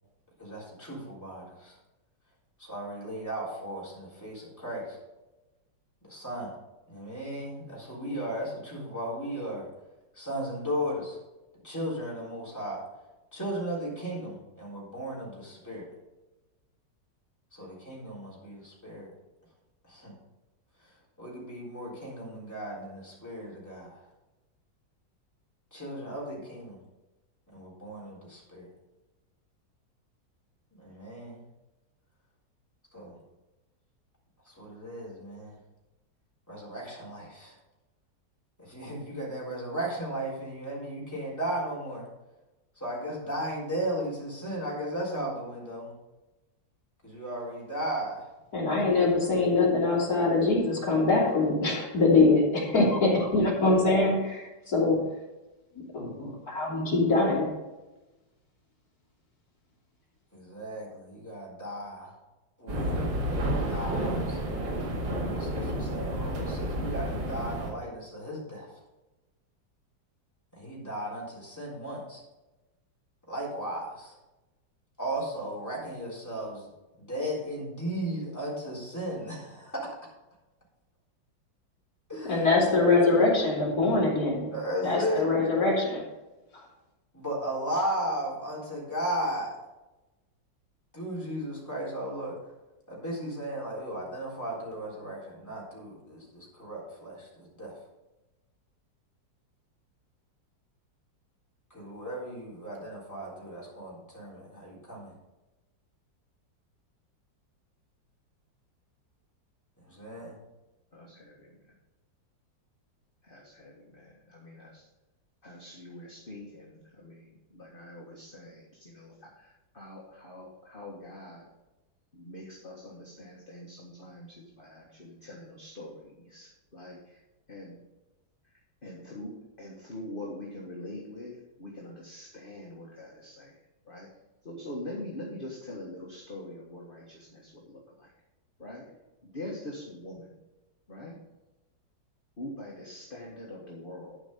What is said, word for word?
because that's the truth about us. So I already laid out for us in the face of Christ, the Son. You know what I mean? That's who we are. That's the truth about who we are. Sons and daughters, the children of the Most High, children of the kingdom, and we're born of the Spirit. So the kingdom must be the Spirit. We could be more kingdom of God than the Spirit of God. Children of the kingdom, and we're born of the Spirit. Amen. So, that's what it is, man. Resurrection life. If you, if you got that resurrection life in you, that means you can't die no more. So I guess dying daily is a sin. I guess that's out the window. Because you already died. And I ain't never seen nothing outside of Jesus come back from the dead. You know what I'm saying? So, how we keep dying? Exactly. You gotta die. You gotta die in the likeness of his death. And he died unto sin once. Likewise, also reckon yourselves dead indeed unto sin. And that's the resurrection, the born again. That's, that's the resurrection. But alive unto God through Jesus Christ our Lord. I'm basically saying, like, yo, identify through the resurrection, not through this, this corrupt flesh, this death. Because whatever you identify through, that's going to determine how you come in. You know what I'm saying? That's heavy, man. That's heavy, man. I mean, that's, as you were speaking, I mean, like I always say, you know, how how how God makes us understand things sometimes is by actually telling us stories, like, and and through and through what we can relate with, we can understand what God is saying, right? So so let me let me just tell a little story of what righteousness would look like, right? There's this woman, right, who by the standard of the world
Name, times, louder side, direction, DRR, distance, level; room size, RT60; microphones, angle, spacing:
voice 1, 0.4-1.8 2.6-5.0 6.0-6.5 6.9-9.7 10.1-11.2 11.6-12.8 13.3-15.9 17.5-19.1 19.8-20.1 20.8-24.0 25.7-26.9 27.5-28.7 30.8-31.4 32.9-33.2 34.4-35.6 36.5-37.6 38.6-42.1 42.7-45.9 47.0-48.3 60.3-62.2 62.6-64.4 65.3-68.8 70.5-72.2 73.3-74.1 75.0-80.0 82.1-82.5 84.5-85.3 87.1-89.6 90.9-92.4 92.9-97.8 101.7-105.1 109.9-110.4, right 1 dB, 10° left, -6 dB, 3.8 m, -35 dB
voice 2, 48.5-55.0 55.9-57.5 82.3-84.5 84.8-86.1, left 3 dB, 55° left, -4 dB, 3.3 m, -23 dB
sound 1, 62.7-67.7, right 1 dB, 80° right, 2.7 m, -30 dB
voice 3, 110.9-111.5 113.2-114.8 115.4-121.4 122.1-127.0 127.5-127.8 128.8-129.3 129.6-131.3 131.6-133.5 133.9-134.1 134.4-138.1 138.6-140.3 140.9-141.1 142.4-144.2, left 1 dB, 30° left, -3 dB, 1.5 m, -43 dB
12.0 x 5.2 x 5.5 m, 1.1 s
omnidirectional pair, 2.0 m